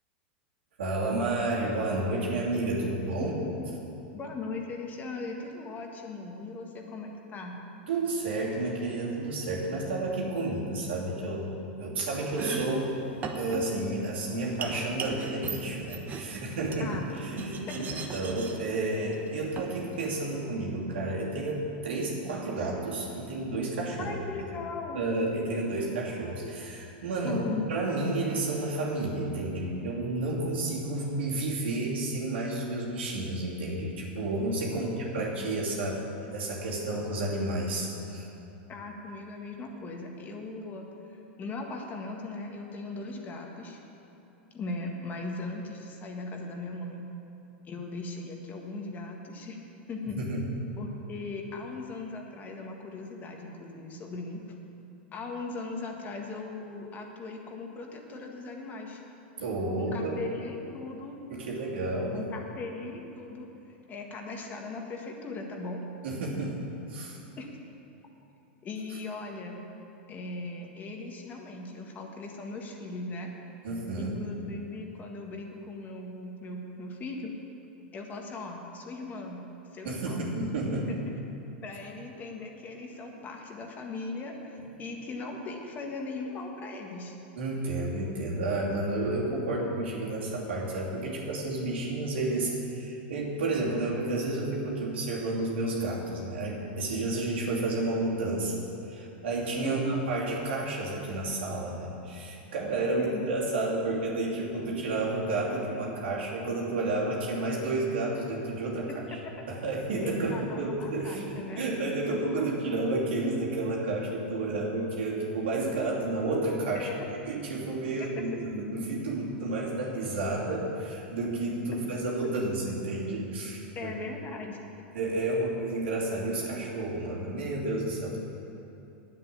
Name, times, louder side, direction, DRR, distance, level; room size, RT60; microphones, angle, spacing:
voice 1, 0.8-3.4 7.9-13.0 13.3-24.1 24.9-36.0 36.3-38.3 50.0-50.5 59.4-60.2 61.3-62.3 66.0-66.6 66.9-67.2 73.6-74.2 79.8-80.9 87.3-109.2 109.5-116.9 117.2-123.9 124.9-128.2, right 2 dB, 80° right, -4 dB, 2.8 m, -31 dB
voice 2, 4.1-7.6 16.8-17.1 17.4-17.9 24.0-25.0 27.2-27.7 34.8-35.5 38.7-43.8 44.5-47.1 47.6-49.6 49.9-50.2 50.8-54.4 55.1-59.0 59.8-61.1 62.1-63.5 63.9-65.8 67.4-67.5 68.6-69.6 70.1-73.3 74.0-77.3 77.9-79.4 79.7-80.3 80.6-81.0 81.6-87.1 99.6-100.0 103.0-103.2 110.0-111.6 112.4-112.5 116.7-117.0 123.7-124.6, left 3 dB, 30° left, 2 dB, 1.6 m, -39 dB
Domestic sounds home sounds, 12.2-20.4, right 4 dB, 30° right, 1.1 m, -39 dB
9.5 x 8.4 x 8.6 m, 2.9 s
hypercardioid pair, 115°, 6 cm